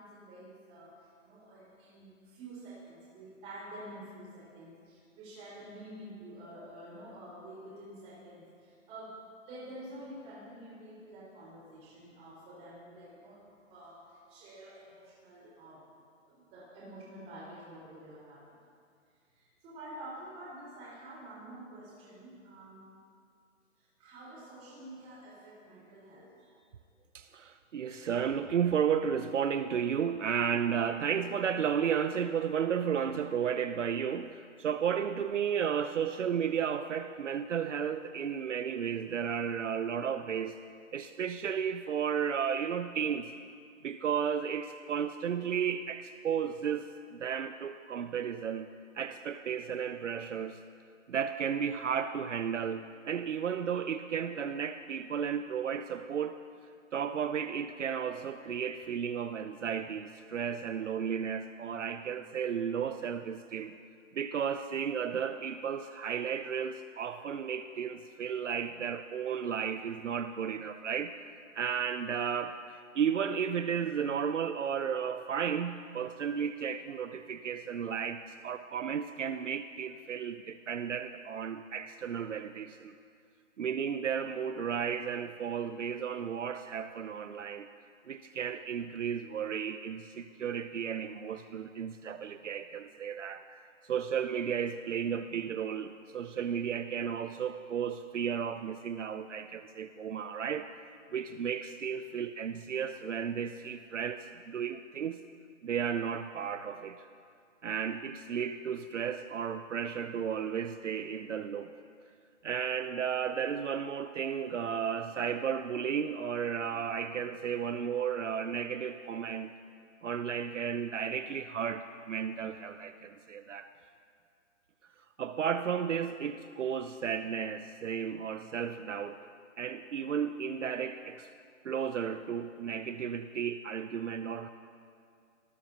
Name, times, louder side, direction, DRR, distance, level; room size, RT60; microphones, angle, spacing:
voice 1, 0.0-13.4 13.7-15.8 16.3-18.6 19.3-22.9 23.8-26.6, right 1 dB, 15° right, -7 dB, 5.2 m, -48 dB
voice 2, 27.1-40.6 40.9-43.3 43.8-48.7 48.9-50.6 51.1-56.4 56.9-63.7 64.1-71.1 71.5-72.6 72.9-82.9 83.6-87.7 88.1-100.7 101.1-105.2 105.6-107.1 107.6-111.7 112.4-119.5 120.0-123.7 125.2-129.2 129.6-131.3 131.6-134.5, right 7 dB, 70° right, 10 dB, 0.8 m, -33 dB
25.5 x 19.0 x 3.0 m, 2.2 s
hypercardioid pair, 165°, 39 cm